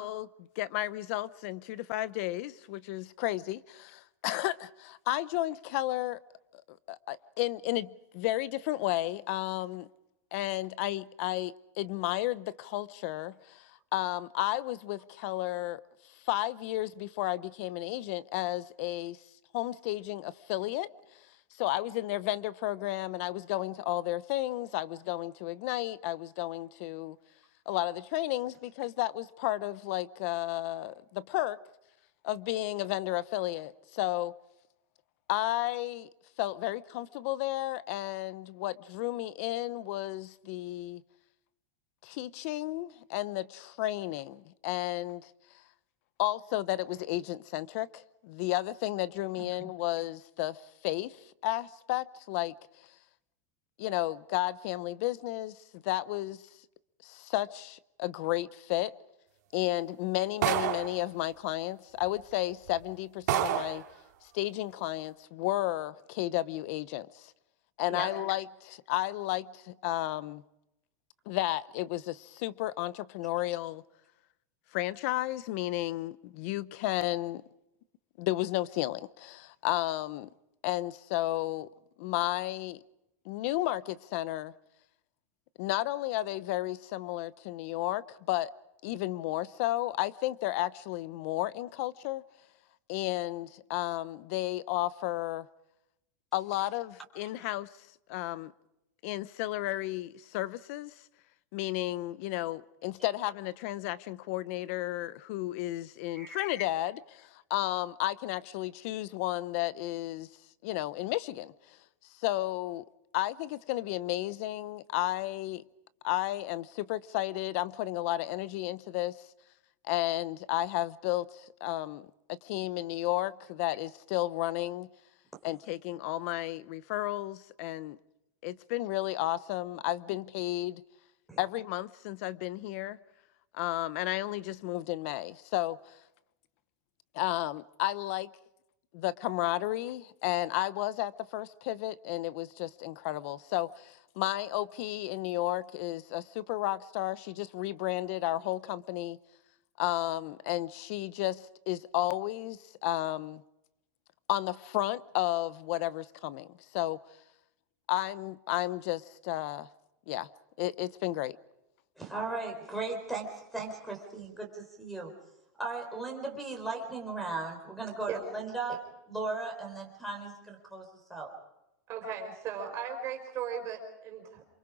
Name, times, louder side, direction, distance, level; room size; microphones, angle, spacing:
voice 1, 0.0-6.2 6.7-9.9 10.3-15.8 16.2-19.2 19.5-20.9 21.6-27.2 27.7-31.6 32.2-34.3 35.3-36.1 36.4-41.0 42.0-45.3 46.2-52.5 53.8-56.4 57.0-58.9 59.5-63.8 64.2-67.3 67.8-70.4 71.3-73.8 74.7-77.4 78.2-80.3 80.6-81.7 82.0-82.8 83.3-84.5 85.6-88.5 88.8-92.2 92.9-95.5 96.3-97.7 98.1-98.5 99.0-100.9 101.5-110.3 110.6-111.5 112.2-112.8 113.1-115.6 116.0-119.2 119.9-124.9 125.4-128.0 128.4-130.8 131.4-133.0 133.5-136.0 137.1-138.3 138.9-149.2 149.8-153.4 154.3-157.0 157.9-159.7 160.1-160.3 160.6-161.3, left 16 dB, 50° left, 0.8 m, -33 dB
voice 2, 49.4-49.7 67.9-68.1 106.1-106.4 131.3-131.4 162.0-165.1 165.6-168.8 169.1-171.3, right 3 dB, ahead, 4.4 m, -37 dB
sound 1, 60.4-61.0 62.0-62.1 62.7-62.8 63.3-63.8, right 12 dB, 75° right, 2.7 m, -28 dB
voice 3, 171.9-174.5, right 7 dB, 30° right, 5.1 m, -37 dB
28.0 x 24.5 x 5.0 m
supercardioid pair, 165°, 10 cm